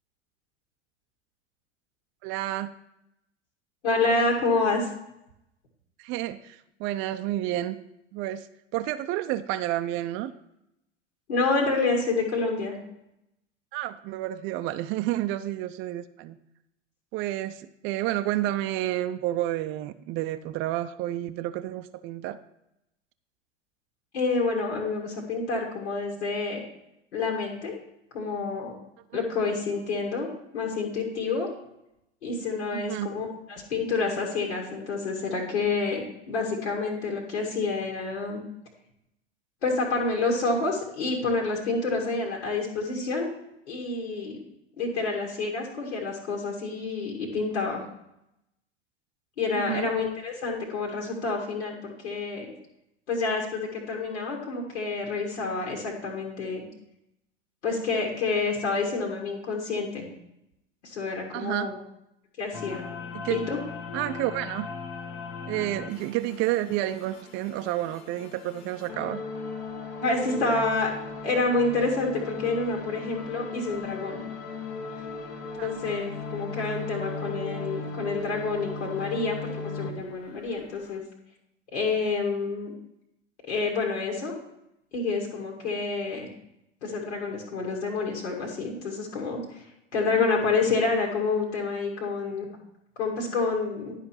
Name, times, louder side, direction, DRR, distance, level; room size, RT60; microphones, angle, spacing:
voice 1, 2.2-2.7 6.0-7.8 8.1-8.5 8.7-10.3 13.7-16.4 17.1-22.4 29.1-29.2 32.7-33.1 49.6-49.9 61.3-61.7 63.1-63.4 63.9-64.7 65.5-69.2 75.6-75.7 90.1-90.3, right 14 dB, 35° right, 10 dB, 0.5 m, -30 dB
voice 2, 3.8-4.9 11.3-12.8 24.1-26.6 27.1-27.7 28.1-28.7 29.1-31.5 32.2-38.4 39.6-43.3 43.7-44.4 44.8-47.8 49.4-52.5 53.1-56.6 57.6-60.1 60.8-61.8 62.4-62.8 63.3-63.6 65.5-65.6 70.0-70.9 71.2-74.2 75.6-81.0 81.7-82.7 83.5-84.3 84.9-86.3 86.8-89.6 89.9-92.5 93.0-93.9, left 3 dB, 70° left, -1 dB, 2.1 m, -28 dB
sound 1, 62.5-81.0, left 4 dB, 45° left, 1.3 m, -37 dB
10.5 x 5.1 x 5.7 m, 0.83 s
figure-of-eight pair, 85°, 35 cm